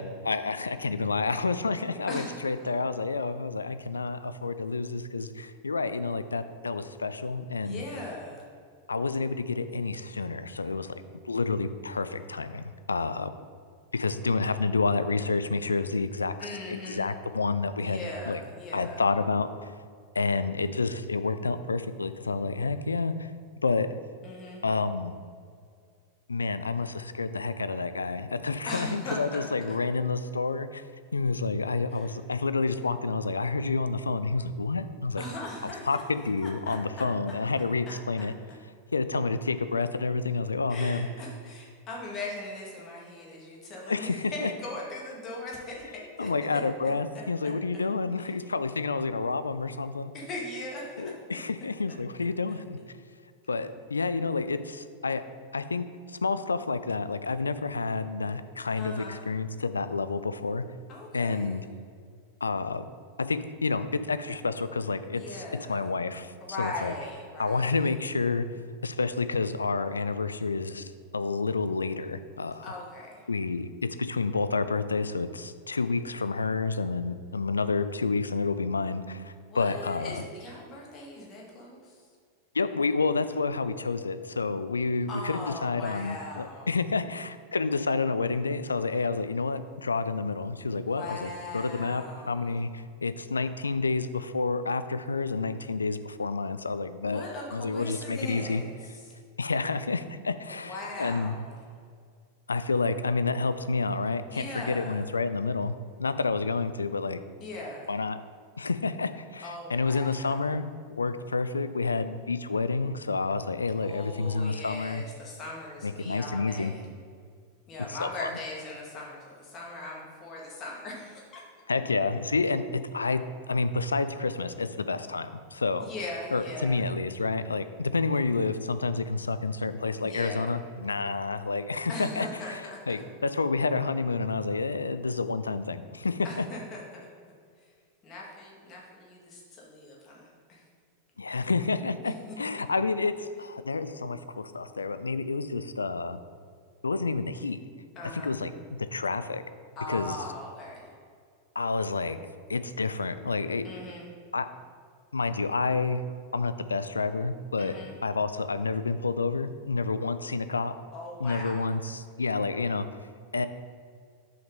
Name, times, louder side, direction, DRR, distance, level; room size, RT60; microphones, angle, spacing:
voice 1, 0.0-7.8 8.9-10.9 11.2-13.3 13.9-18.4 18.7-19.7 20.1-23.3 23.6-23.9 24.6-25.1 26.3-30.8 31.1-35.2 35.6-38.3 38.9-41.1 43.9-44.5 46.2-50.1 51.0-52.8 53.5-55.2 55.5-60.6 61.1-61.6 62.4-62.9 63.2-66.3 66.6-66.9 67.4-68.4 68.8-72.7 73.3-73.7 74.0-80.2 82.5-97.2 97.5-98.6 99.4-101.3 102.5-107.2 107.9-108.2 108.6-115.0 115.8-116.7 117.9-118.3 121.7-125.9 126.3-132.6 132.9-136.3 141.2-146.2 146.8-147.6 148.1-148.5 148.9-149.4 149.9-150.2 151.6-152.2 152.5-153.7 154.3-154.5 155.1-156.1 156.3-157.8 158.0-160.7 161.2-162.9 163.3-163.5, left 4 dB, 75° left, 12 dB, 0.3 m, -29 dB
voice 2, 2.1-2.4 7.6-8.5 16.4-17.1 17.8-19.0 24.2-24.6 28.6-29.8 31.9-32.2 35.2-36.0 36.4-37.0 40.7-46.6 48.2-48.3 50.1-51.1 58.8-59.3 60.9-61.6 65.1-65.9 66.4-67.9 72.6-73.2 79.5-82.0 85.1-86.8 90.7-92.6 97.0-99.1 100.5-101.6 104.3-105.1 107.4-107.9 109.4-110.5 113.8-116.8 117.7-121.4 125.8-126.8 130.0-130.6 131.9-132.8 136.2-136.8 137.6-137.7 138.0-140.6 142.0-142.1 147.9-148.4 149.7-150.9 153.6-154.1 157.6-157.9 160.9-161.7, left 2 dB, 30° left, -3 dB, 1.8 m, -40 dB
6.0 x 5.0 x 5.2 m, 2.1 s
figure-of-eight pair, 90°, 0 cm